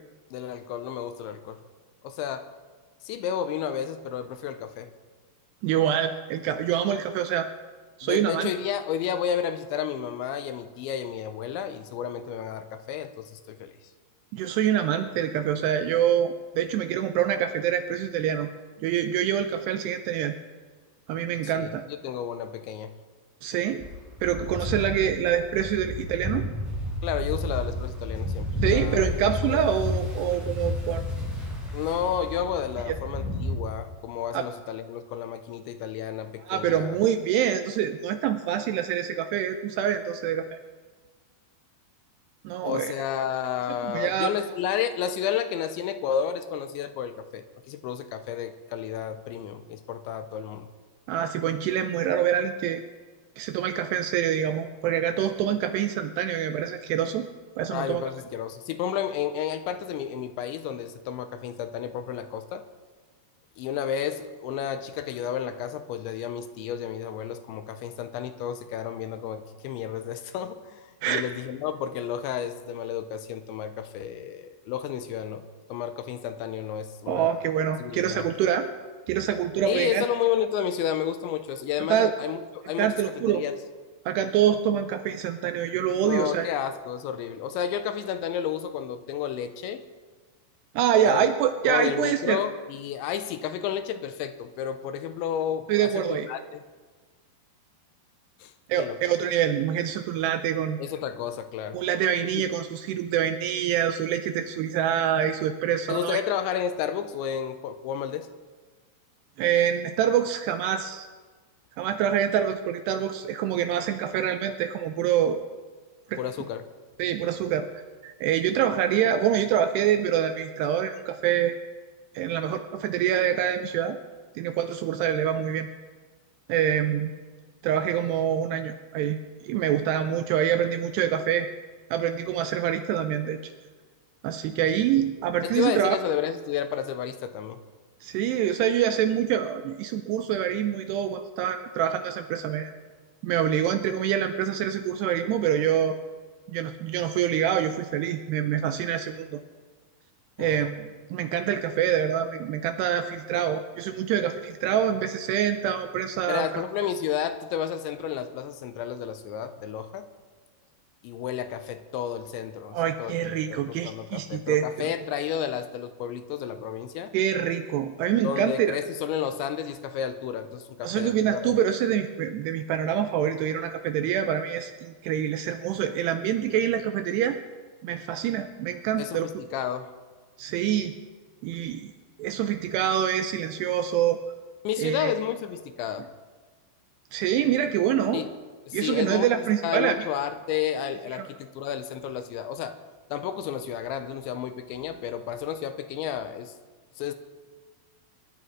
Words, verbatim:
Del alcohol, no me gusta el alcohol. O sea, sí bebo vino a veces, pero prefiero el café. Yo igual, el café, yo amo el café, o sea, soy De, un de hecho, hoy amante. día, hoy día voy a ir a visitar a mi mamá y a mi tía y a mi abuela y seguramente me van a dar café, entonces estoy feliz. Yo soy un amante del café, o sea, yo, de hecho, me quiero comprar una cafetera expreso italiano. Yo, lle- yo llevo el café al siguiente nivel. A mí me Sí, encanta. yo tengo una pequeña. ¿Sí? ¿Pero conoces la que, la de expreso it- italiano? Claro, yo uso la del espresso italiano siempre. Sí, pero en cápsula o, o como por... No, yo hago de la forma antigua, como hacen los Ah, italianos con la maquinita italiana ah, pero pequeña. muy bien. Entonces, no es tan fácil hacer ese café. Tú sabes entonces de café. No, O eh, eso es como sea, yo ya... nac- la, área- la ciudad en la que nací en Ecuador es conocida por el café. Aquí se produce café de calidad premium, exportada a todo el mundo. Ah, sí, pues en Chile es muy raro ver a alguien que, que se toma el café en serio, digamos. Porque acá todos toman café instantáneo, que me parece asqueroso. Para eso no Ay, me tomo parece café. asqueroso. Sí, por ejemplo, en, en- hay partes de mi, en mi país donde se toma café instantáneo, por ejemplo, en la costa. Y una vez, una chica que ayudaba en la casa, pues le dio a mis tíos y a mis abuelos como café instantáneo y todos se quedaron viendo como, ¿qué, qué mierda es esto? Y yo les dije, no, porque en Loja es de mala educación tomar café. Loja es mi ciudad, ¿no? Tomar café instantáneo no es Oh, qué una bueno. Quiero esa civilidad. cultura, ¿eh? Quiero esa cultura Sí, porque es algo acá, muy bonito de mi ciudad, me gusta mucho eso. Y además hay, hay, acá, mucho- hay acá te muchas lo juro, cafeterías. acá todos toman café instantáneo. Yo lo odio, o No, sea. qué asco, es horrible. O sea, yo el café instantáneo lo uso cuando tengo leche Ah, ya, ahí, para pu- ya, tomar en ahí el puede micro ser. y, ay, sí, café con leche, perfecto. Pero, por ejemplo, Estoy de acuerdo hacerte un ahí. latte, Es, es cielo, otro nivel. Imagínate hacerte un latte con es otra cosa, claro. un latte de vainilla con su sirup de vainilla, su leche texturizada y su ¿Te espresso. No, gustaría trabajar en Starbucks o en Juan Valdez? en Starbucks jamás, jamás trabajé en Starbucks porque Starbucks es como que no hacen café realmente, es como puro, Por azúcar. sí, puro azúcar. Eh, yo trabajaría, bueno, yo trabajé de, pero de administrador en un café, en la mejor cafetería de acá de mi ciudad. Tiene cuatro sucursales, le va muy bien. Eh, trabajé como un año ahí y me gustaba mucho, ahí aprendí mucho de café, aprendí cómo hacer barista también, de hecho. Así que ahí, a Yo partir te de iba ese a decir eso, trabajo, deberías estudiar para ser barista también. sí, o sea, yo ya sé mucho, hice un curso de barismo y todo cuando estaba trabajando en esa empresa. Me, me obligó, entre comillas, la empresa a hacer ese curso de barismo, pero yo, yo, no, yo no fui obligado, yo fui feliz, me, me fascina ese mundo. Eh, me encanta el café, de verdad, me, me encanta filtrado. Yo soy mucho de café filtrado en B sesenta o Verás, por prensa. ejemplo, en mi ciudad, tú te vas al centro, en las plazas centrales de la ciudad, de Loja, y huele a café todo el centro, así Ay, todo el qué tiempo estás rico, qué buscando café. Pero café exquisite, traído de, las, de los pueblitos de la provincia, qué rico. A mí me encanta donde ir. crece solo en los Andes y es café de altura, entonces es un No café sé de qué opinas altura. tú, pero ese es de mis, de mis panoramas favoritos. Ir a una cafetería para mí es increíble, es hermoso. El ambiente que hay en la cafetería me fascina, me Es encanta, te lo juro. sofisticado. Sí, y es sofisticado, es silencioso. Mi ciudad es muy eh, sofisticada. sí, mira qué bueno. Sí, Y eso sí, que es no es muy de las sofisticada, hay principales, a mí. mucho arte, hay- la arquitectura del centro de la ciudad. O sea, tampoco es una ciudad grande, es una ciudad muy pequeña, pero para ser una ciudad pequeña es, es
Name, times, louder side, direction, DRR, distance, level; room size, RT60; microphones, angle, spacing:
voice 1, 0.3-1.6 2.0-2.5 3.0-4.9 8.0-13.8 21.4-22.9 27.0-29.1 29.5-29.6 31.7-37.0 42.6-50.7 57.7-62.6 63.6-75.4 75.7-77.4 77.8-78.3 79.7-82.4 82.7-83.0 83.3-83.6 86.0-89.8 91.1-91.3 91.7-96.6 98.4-99.0 100.8-101.8 102.3-102.4 105.9-108.3 116.2-116.7 135.4-137.6 150.4-150.7 156.3-160.1 161.0-167.1 168.2-171.6 179.0-179.9 184.6-186.1 188.1-188.3 188.7-192.8 193.1-196.5 197.0-197.1, left 9 dB, 85° left, 10 dB, 3.0 m, -31 dB
voice 2, 5.6-7.5 8.0-8.5 14.3-18.5 18.8-20.3 21.1-21.8 23.4-23.8 24.2-26.5 28.6-31.1 32.9-33.0 34.3-34.5 36.5-40.6 42.4-42.9 43.8-44.3 51.1-52.8 53.4-57.3 57.6-58.0 71.0-71.2 77.1-78.7 79.1-80.0 81.9-82.1 82.8-83.4 84.1-86.5 90.8-92.4 95.7-96.3 98.7-100.8 101.7-106.2 109.4-111.1 111.8-115.4 116.1-116.2 117.0-117.7 118.0-121.6 122.2-124.0 124.4-125.7 126.5-127.1 127.6-131.5 131.9-133.5 134.2-136.0 138.0-142.7 143.2-146.0 146.5-149.4 150.4-156.6 162.7-164.9 167.1-168.8 170.8-177.4 177.8-179.3 180.4-180.9 181.4-181.9 182.2-184.2 184.8-185.1 187.1-188.3 188.7-190.1 191.2-191.3, right 10 dB, 80° right, 8 dB, 2.5 m, -26 dB
sound 1, 23.8-33.5, left 1 dB, ahead, 4.8 m, -31 dB
21.5 x 11.0 x 4.7 m, 1.4 s
omnidirectional pair, 5.3 m